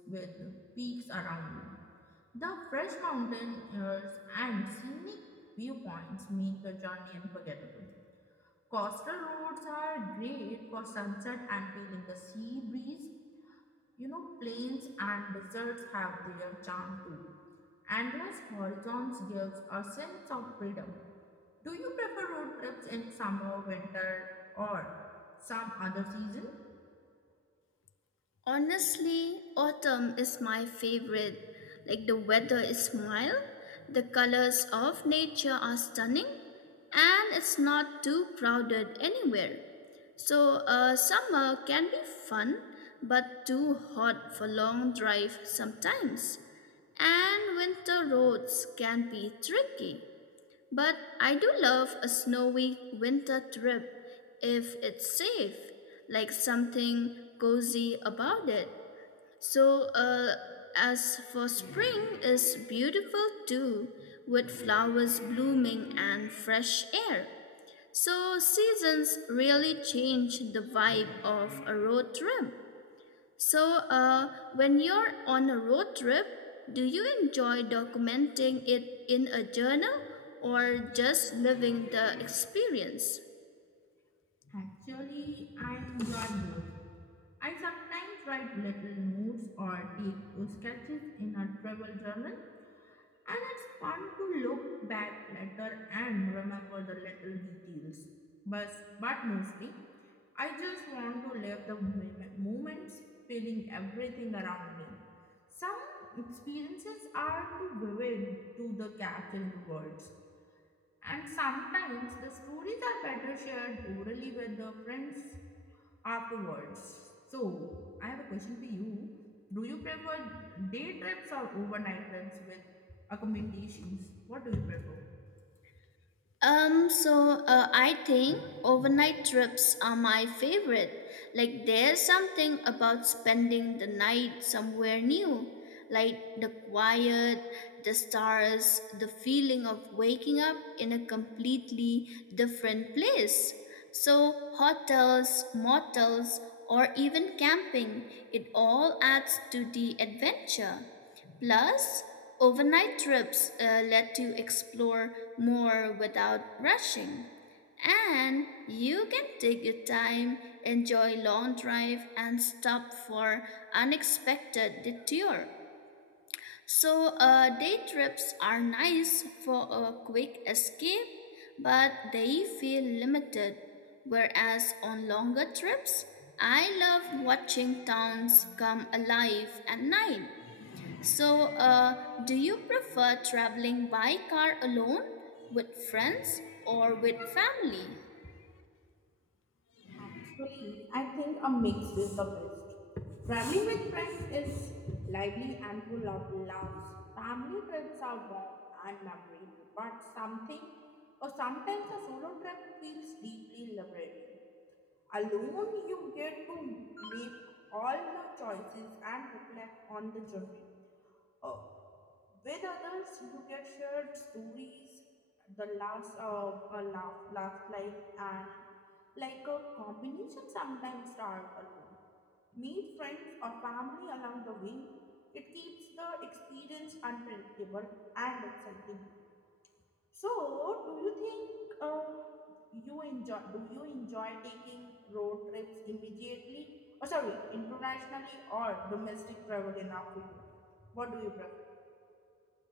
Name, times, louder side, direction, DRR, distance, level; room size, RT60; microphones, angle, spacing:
voice 1, 0.1-1.8 2.3-5.2 5.6-7.9 8.7-13.0 13.5-13.6 14.0-17.2 17.8-20.9 21.6-24.3 24.5-24.9 25.5-26.5 84.5-86.6 87.4-92.4 92.8-98.0 98.5-98.7 99.0-99.7 100.4-103.0 103.3-105.0 105.6-110.1 111.0-115.1 116.0-119.1 119.5-122.6 123.1-125.0 187.2-187.3 190.0-192.5 193.2-196.7 197.2-200.7 201.2-204.3 205.1-207.4 207.7-210.6 211.4-211.6 212.4-214.9 215.5-218.6 219.2-221.9 222.5-224.9 225.3-229.1 230.2-232.2 232.7-236.7 237.0-240.4 240.9-241.6, left 1 dB, 15° left, 0 dB, 1.7 m, -40 dB
voice 2, 28.5-36.3 36.9-39.6 40.2-46.4 47.0-50.0 50.7-53.9 54.4-55.6 56.1-58.7 59.4-60.4 60.7-63.9 64.3-67.3 67.9-72.5 73.4-76.3 76.7-80.1 80.4-83.2 126.4-146.4 146.7-150.9 151.4-152.0 152.4-157.3 157.8-165.5 166.3-171.1 171.4-173.6 174.1-176.0 176.4-185.1 185.5-188.0 189.9-190.4, left 6 dB, 70° left, 13 dB, 0.5 m, -29 dB
18.5 x 17.5 x 8.8 m, 2.5 s
head